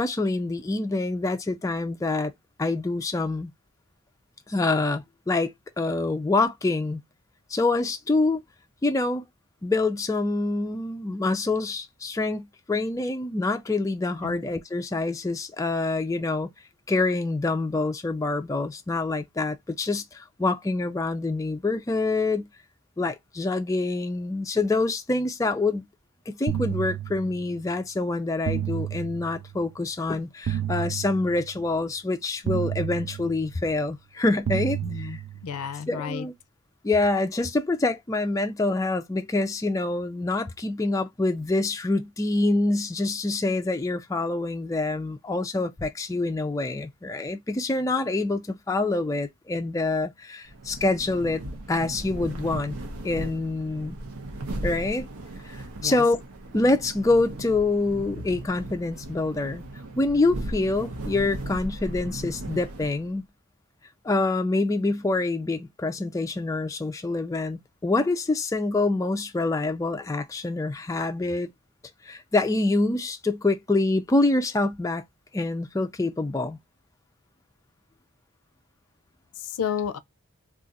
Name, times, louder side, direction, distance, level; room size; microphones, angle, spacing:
voice 1, 0.0-2.3 2.6-3.5 4.5-7.0 7.5-8.4 8.8-9.2 9.6-16.5 16.9-22.5 23.0-25.9 26.3-35.2 35.9-36.3 36.8-51.4 51.7-52.8 53.0-54.0 54.6-55.1 55.4-56.2 56.5-59.6 60.0-63.2 64.0-71.5 72.0-75.0 75.3-76.6, left 2 dB, 15° left, 0.3 m, -26 dB
sound 1, 26.5-27.6 28.5-29.6 30.5-31.6 32.5-33.6 34.5-35.6, right 10 dB, 60° right, 0.4 m, -31 dB
voice 2, 34.8-36.3 55.8-56.0 79.4-80.0, left 7 dB, 90° left, 0.5 m, -32 dB
sound 2, 50.5-63.2, right 1 dB, 90° right, 0.8 m, -37 dB
2.4 x 2.4 x 3.9 m
head